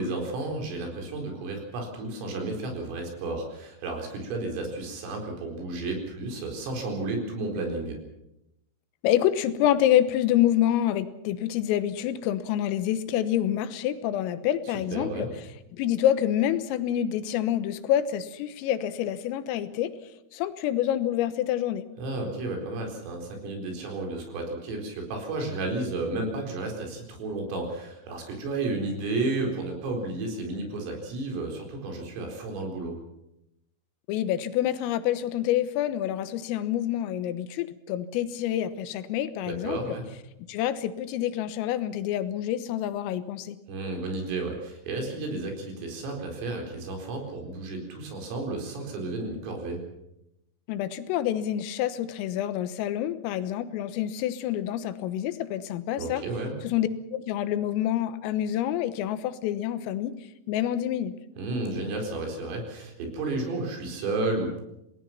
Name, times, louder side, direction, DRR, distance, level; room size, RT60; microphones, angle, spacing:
voice 1, 0.0-8.0 14.7-15.3 22.0-33.0 39.5-40.1 43.7-49.8 56.0-56.5 61.4-64.6, right 2 dB, 80° right, 2 dB, 6.9 m, -32 dB
voice 2, 9.0-15.1 15.7-19.9 20.3-21.9 34.1-40.0 40.5-43.6 50.7-56.2 56.6-60.1 60.5-61.1, left 11 dB, 90° left, 12 dB, 3.8 m, -27 dB
27.5 x 18.5 x 5.9 m, 0.86 s
omnidirectional pair, 5.8 m